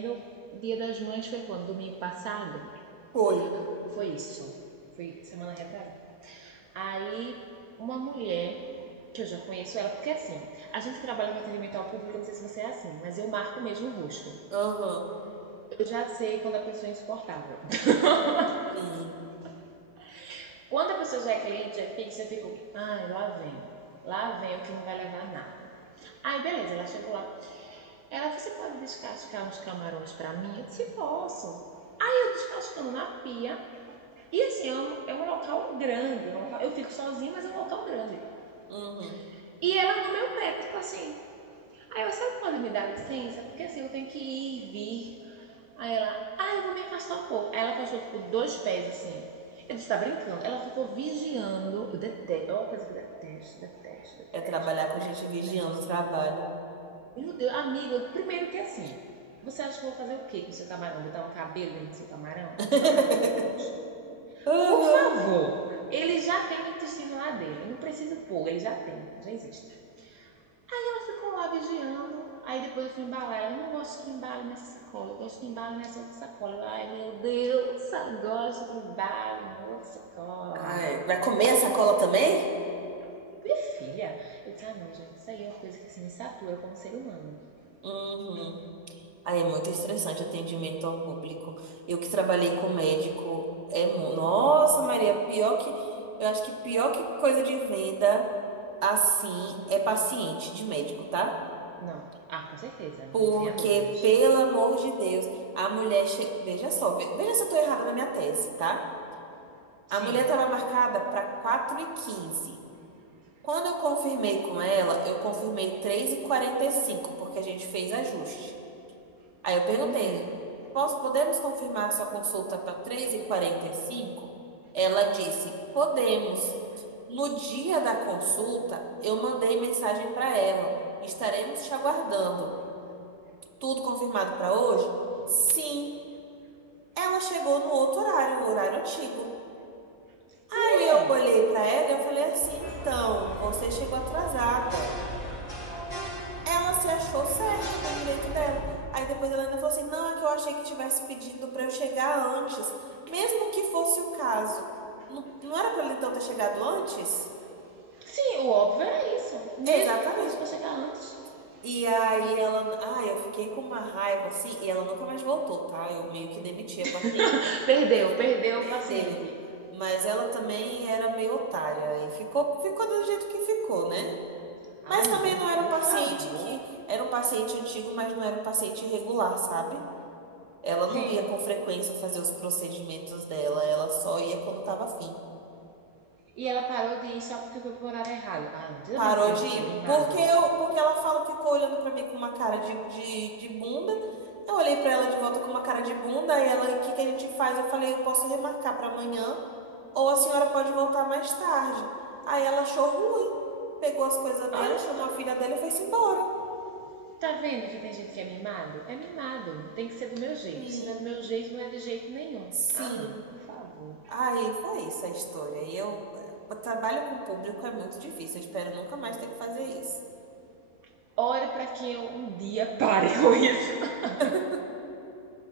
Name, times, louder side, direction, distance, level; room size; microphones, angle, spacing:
voice 1, 0.0-2.8 3.4-3.5 3.9-4.6 5.0-7.4 7.8-14.5 15.8-18.9 19.4-19.6 20.0-38.5 39.0-54.7 55.0-55.7 57.0-59.0 59.4-63.1 63.4-63.7 64.4-70.3 70.7-81.1 81.4-81.6 83.0-83.2 83.4-87.4 88.4-88.5 101.8-104.1 109.9-110.2 119.8-120.3 140.5-141.1 152.8-153.1 154.9-155.5 157.2-161.8 166.8-169.4 174.8-176.8 180.9-181.4 186.4-190.2 204.5-205.1 207.1-214.2 221.2-224.4, right 7 dB, 75° right, 1.1 m, -32 dB
voice 2, 3.1-3.5 14.5-15.1 18.8-19.2 38.7-39.2 54.3-56.5 62.6-63.4 64.5-65.1 80.5-82.5 87.8-88.6 89.2-93.4 93.7-95.9 96.2-98.3 98.8-101.4 103.1-105.3 105.6-108.8 109.9-112.6 113.4-118.5 119.4-120.2 120.7-124.2 124.7-126.5 127.1-130.7 131.0-132.5 133.6-134.9 135.3-135.9 137.0-139.3 140.5-144.9 146.4-148.6 148.9-152.7 153.1-154.7 155.1-157.3 159.7-160.4 161.6-166.9 167.1-167.2 168.9-169.2 169.7-174.2 174.9-176.2 176.4-176.6 176.9-179.8 180.6-185.2 189.0-194.0 194.5-199.4 199.9-201.9 202.3-203.4 203.8-206.3 210.5-211.0 212.7-213.2 214.1-219.8 224.2-224.6, right 4 dB, 55° right, 1.4 m, -27 dB
sound 1, 142.4-148.6, right 1 dB, 40° left, 2.9 m, -37 dB
21.0 x 11.0 x 3.5 m
omnidirectional pair, 1.5 m